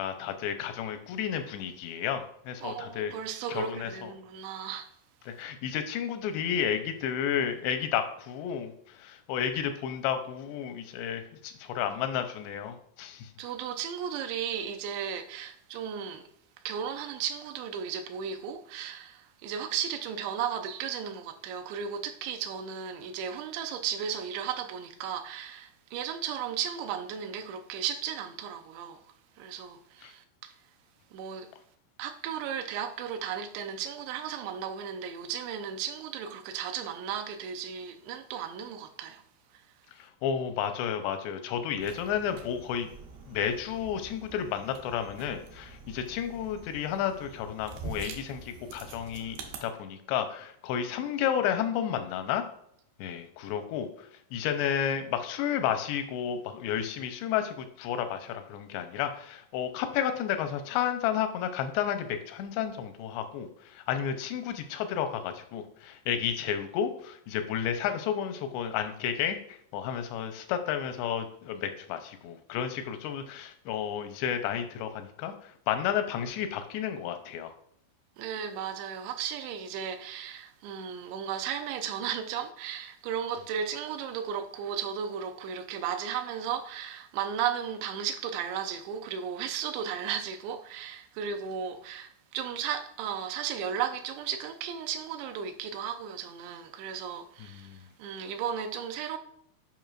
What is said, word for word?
다들 가정을 꾸리는 분위기예요. 그래서 어, 다들 벌써 그렇게 결혼해서 되는구나. 네, 이제 친구들이 애기들 애기 낳고 어, 애기들 본다고 이제 저를 안 만나주네요. 저도 친구들이 이제 좀 결혼하는 친구들도 이제 보이고 이제 확실히 좀 변화가 느껴지는 것 같아요. 그리고 특히 저는 이제 혼자서 집에서 일을 하다 보니까 예전처럼 친구 만드는 게 그렇게 쉽진 않더라고요. 그래서 뭐 학교를, 대학교를 다닐 때는 친구들 항상 만나고 했는데 요즘에는 친구들을 그렇게 자주 만나게 되지는 또 않는 것 같아요. 어, 맞아요, 맞아요. 저도 예전에는 뭐 거의 매주 친구들을 만났더라면은 이제 친구들이 하나 둘 결혼하고 애기 생기고 가정이 있다 보니까 거의 삼 개월에 한 번 만나나? 예, 그러고 이제는 막 술 마시고 막 열심히 술 마시고 부어라 마셔라 그런 게 아니라 어, 카페 같은 데 가서 차 한 잔 하거나 간단하게 맥주 한 잔 정도 하고 아니면 친구 집 쳐들어가 가지고 애기 재우고 이제 몰래 사- 소곤소곤 안 깨게 어, 하면서 수다 떨면서 맥주 마시고 그런 식으로 좀 어, 이제 나이 들어가니까 만나는 방식이 바뀌는 것 같아요. 네, 맞아요. 확실히 이제 음, 뭔가 삶의 전환점? 그런 것들을 친구들도 그렇고 저도 그렇고 이렇게 맞이하면서 만나는 방식도 달라지고 그리고 횟수도 달라지고 그리고 좀 사, 어, 사실 연락이 조금씩 끊긴 친구들도 있기도 하고요, 저는. 그래서 음, 음, 이번에 좀 새롭게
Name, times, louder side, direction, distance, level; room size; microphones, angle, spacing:
voice 1, 0.0-3.1 3.5-4.1 5.3-8.7 9.0-13.3 30.0-30.1 40.2-42.9 43.3-52.4 53.0-53.9 54.3-75.3 75.7-77.5 97.4-97.8, left 9 dB, 85° left, 2.9 m, -32 dB
voice 2, 2.6-4.9 13.4-16.3 16.7-29.0 29.4-30.5 31.1-31.5 32.0-39.2 78.2-99.2, right 8 dB, 90° right, 3.0 m, -35 dB
sound 1, 41.8-49.6, right 4 dB, 75° right, 2.7 m, -46 dB
10.5 x 5.4 x 2.5 m
omnidirectional pair, 4.9 m